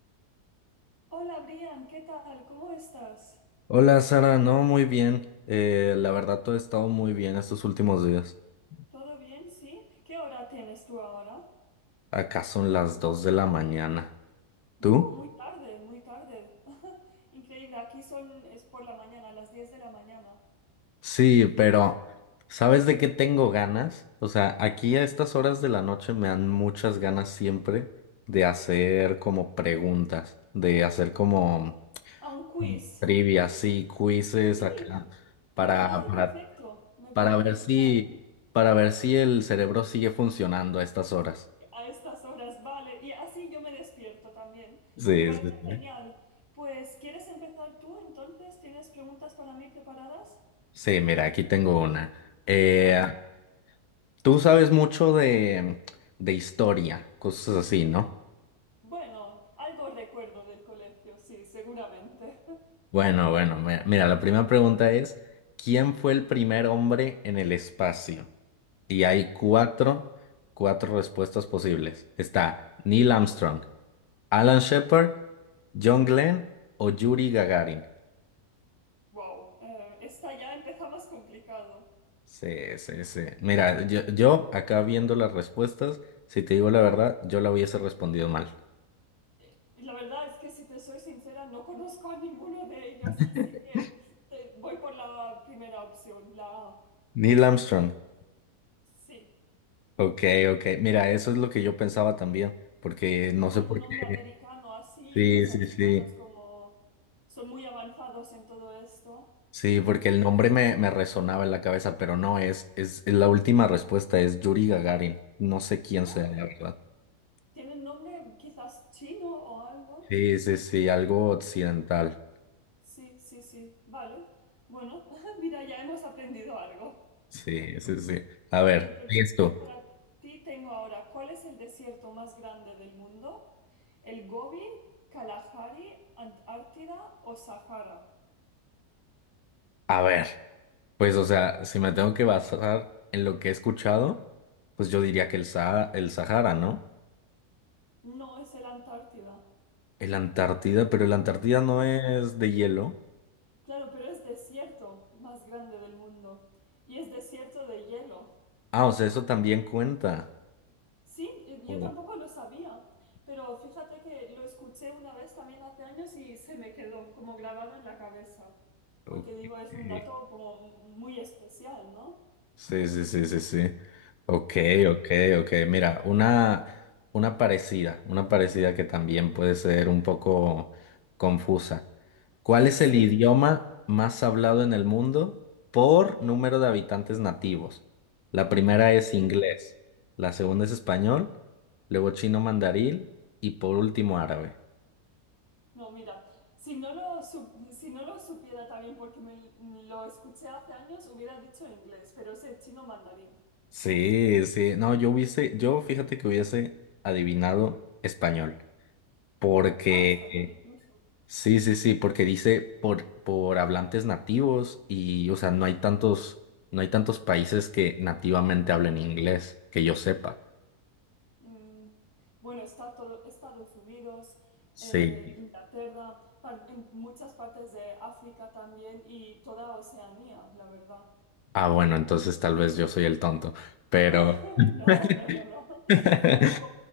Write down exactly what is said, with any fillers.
Hola Brian, ¿qué tal? ¿Cómo estás? Hola Sara, no, muy bien. Eh, la verdad todo ha estado muy bien estos últimos días. ¿Todo bien? ¿Sí? ¿Qué hora tienes tú ahora? Acá son las dos de la mañana. Uh, muy ¿Tú? tarde, muy tarde. Increíble, aquí son, es por la mañana, las diez de la mañana. Sí, pero ¿sabes de qué tengo ganas? O sea, aquí a estas horas de la noche me dan muchas ganas siempre de hacer como preguntas, de hacer como Ah, un quiz. trivia, sí, quizzes acá, Sí. para, Ah, para, perfecto. Me para ver parece genial. si, para ver si el cerebro sigue funcionando a estas horas. A estas horas, vale. Y así yo me despierto también. Me Sí, sí, parece sí. genial. Pues, ¿quieres empezar tú entonces? ¿Tienes preguntas para mí preparadas? Sí, mira, aquí tengo una. Eh, Vale. Tú sabes mucho de, de historia, cosas así, ¿no? Bueno, algo recuerdo del colegio, sí, seguramente. Bueno, bueno, mi- mira, la primera pregunta es, ¿quién fue el primer hombre en el espacio? Y hay cuatro, cuatro respuestas posibles. Está Neil Armstrong, Alan Shepard, John Glenn o Yuri Gagarin. Wow, eh, esta ya empieza más complicado. Sí, sí, sí. Mira, yo, yo acá viendo las respuestas, si te digo la verdad, yo la hubiese respondido mal. Y la verdad es que si te soy sincera, no conozco a ninguno de ellos, así que te- voy por la primera opción, la A. Neil Armstrong. Sí. Ok, ok. Mira, eso es lo que yo pensaba también, porque no sé Con un por nombre qué. americano así, Sí, los sí, americanos sí. como son muy avanzados en todo esto. Sí, porque el nombre me, me resonaba en la cabeza, pero no es, es, es la última respuesta, es Yuri Gagarin. No sé quién sea, la Oh, verdad. ¿tiene nombre quizás chino o algo? Sí, sí, sí, algo occidental. Sí, sí, sí, vale. Bueno, mira, ya hemos aprendido algo. Sí, sí, sí. A ver, Entonces, esto. para ti tengo ahora, ¿cuál es el desierto más grande del mundo? ¿El Gobi, Kalahari, Antártida o Sahara? A ver, pues, o sea, si me tengo que basar en lo que he escuchado, pues yo diría que el Sa- el Sahara, ¿no? No, es el Antártida. El Antártida, pero el Antártida no es de hielo. Claro, pero es desierto más grande del mundo. Y es desierto de hielo. Ah, o sea, eso también cuenta. Sí, yo Oh. tampoco lo sabía. Pero fíjate que lo escuché una vez también hace años y se me quedó como grabado en la cabeza. Porque Ok. digo, es un dato como muy especial, ¿no? Sí, sí, sí, sí, sí. Ok, ok, ok. Mira, una, una parecida, una parecida que también puede ser un poco confusa. ¿Cuál es el Sí. idioma más hablado en el mundo por número de habitantes nativos? La primera es inglés, la segunda es español, luego chino mandarín y por último árabe. No, mira, si no lo, su- si no lo supiera también porque me, me lo escuché hace años, hubiera dicho inglés, pero es el chino mandarín. Sí, sí. No, yo hubiese, yo fíjate que hubiese adivinado español. Ah, español Porque, incluso. sí, sí, sí, porque dice por, por hablantes nativos y, o sea, no hay tantos, no hay tantos países que nativamente hablen inglés, que yo sepa. Mm, bueno, está todo, Estados Unidos, eh, Sí, Inglaterra, par- en muchas partes de África también y toda Oceanía, la verdad. ah, bueno, entonces tal vez yo soy el tonto, pero, No, no, no, no.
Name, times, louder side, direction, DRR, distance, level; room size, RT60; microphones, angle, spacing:
voice 1, 1.1-3.4 8.9-11.5 14.8-20.4 32.2-33.0 34.6-34.9 35.6-38.0 41.6-44.8 45.1-46.2 46.5-50.4 58.8-62.7 79.1-81.9 89.4-93.9 94.3-96.8 99.1-99.3 103.4-106.8 107.3-109.3 116.0-116.4 117.5-120.1 122.9-124.3 124.7-127.0 128.8-129.1 129.6-129.8 130.2-133.5 134.0-138.1 148.0-149.4 153.6-156.4 156.9-158.3 161.1-162.9 163.3-168.6 169.1-172.2 174.7-174.8 182.7-183.1 189.2-189.3 195.7-203.3 209.9-211.0 221.4-221.9 222.4-224.3 224.8-231.1 234.1-236.0 236.3-236.7, equal, 15° left, -3 dB, 1.6 m, -42 dB
voice 2, 3.7-8.3 12.1-14.1 14.8-15.0 21.0-22.0 22.5-27.9 28.3-31.7 32.1-32.2 32.6-35.0 35.6-36.3 37.2-38.1 38.5-41.4 45.0-45.4 45.6-45.8 50.8-52.1 52.5-53.1 54.2-55.8 56.2-58.1 62.9-65.1 65.6-68.2 68.9-70.0 70.6-73.6 74.3-75.1 75.7-76.4 76.8-77.8 82.4-86.0 86.3-88.5 93.0-93.5 93.7-93.9 97.2-97.9 100.0-102.5 102.8-104.0 105.2-106.0 109.5-116.7 120.1-122.1 127.4-128.2 128.5-129.6 139.9-140.3 141.0-142.8 143.1-144.2 144.8-146.8 150.0-152.9 158.7-160.3 161.7-161.9 169.1-169.2 169.9-170.0 172.6-173.7 174.3-176.6 177.1-180.6 181.2-181.8 182.5-183.6 183.9-185.4 185.7-187.8 188.3-189.6 190.2-191.3 191.9-193.1 193.4-194.5 203.7-206.7 207.0-207.8 208.0-208.5 209.4-210.5 211.3-216.3 216.7-220.3 224.8-225.2 231.5-235.4 235.9-236.6, left 11 dB, 85° left, 11 dB, 1.2 m, -24 dB
28.0 x 9.7 x 3.3 m, 1.1 s
omnidirectional pair, 1.6 m